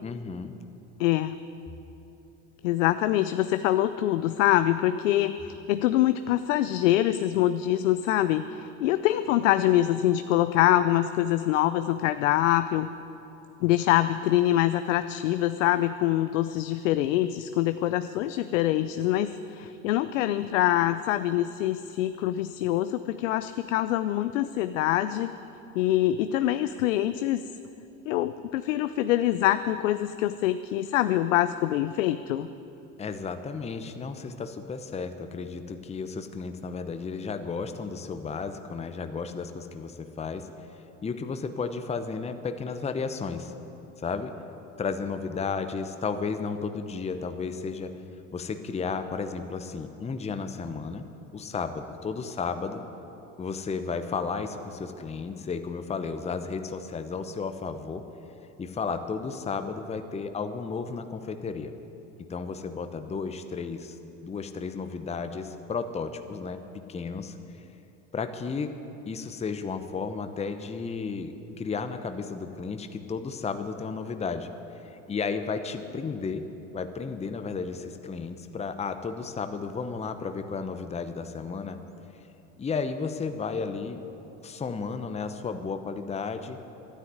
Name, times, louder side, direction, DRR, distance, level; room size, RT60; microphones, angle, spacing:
voice 1, 0.0-0.5 33.0-40.5 41.0-43.5 44.0-44.3 44.8-48.0 48.3-51.0 51.3-52.8 53.4-58.0 58.6-61.7 62.3-64.0 64.2-66.6 66.9-67.4 68.1-68.7 69.1-74.5 74.8-76.5 76.7-81.8 82.6-84.0 84.4-86.6, left 5 dB, 15° left, 8 dB, 0.8 m, -33 dB
voice 2, 1.0-1.4 2.6-12.9 13.6-25.3 25.7-27.4 28.1-32.5, left 13 dB, 85° left, 11 dB, 0.5 m, -25 dB
12.0 x 10.0 x 9.6 m, 2.9 s
supercardioid pair, 95°, 37 cm